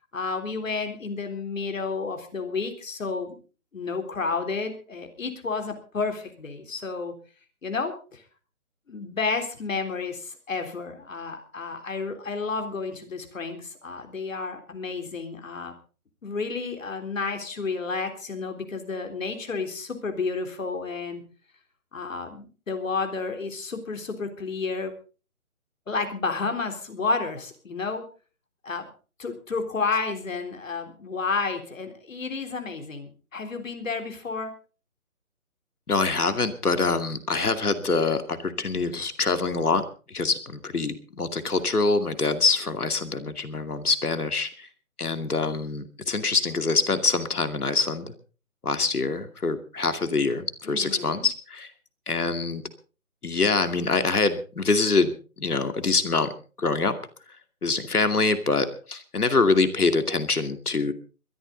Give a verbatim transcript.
Uh, we went in the middle of the week, so no crowded. Uh, it was a perfect day. So, you know, best memories ever. Uh, uh, I, I love going to the springs. Uh, they are amazing. Uh, really uh, nice to relax, you know, because the nature is super beautiful and uh, the water is super, super clear, like Bahamas waters, you know, uh, tur- turquoise and uh, white, and it is amazing. Have you been there before? No, I haven't, but um, I have had the opportunity of traveling a lot because I'm pretty multicultural. My dad's from Iceland. I mentioned my mom's Spanish. And um, it's interesting because I spent some time in Iceland last year for half of the year, for six Hmm. months. And yeah, I mean, I, I had visited, you know, a decent amount growing up, visiting family, but I never really paid attention to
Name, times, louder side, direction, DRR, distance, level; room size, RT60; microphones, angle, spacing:
voice 1, 0.1-3.4 3.7-7.2 7.6-8.2 8.9-15.7 16.2-21.2 21.9-24.9 25.9-28.1 28.6-28.9 29.2-34.5 50.6-51.3, left 4 dB, 60° left, 5 dB, 3.7 m, -31 dB
voice 2, 35.9-44.7 45.0-48.1 48.6-51.7 52.1-52.6 53.2-56.3 56.6-57.0 57.6-60.9, left 3 dB, 80° left, 9 dB, 2.6 m, -25 dB
21.5 x 13.5 x 4.0 m, 0.36 s
figure-of-eight pair, 160°, 44 cm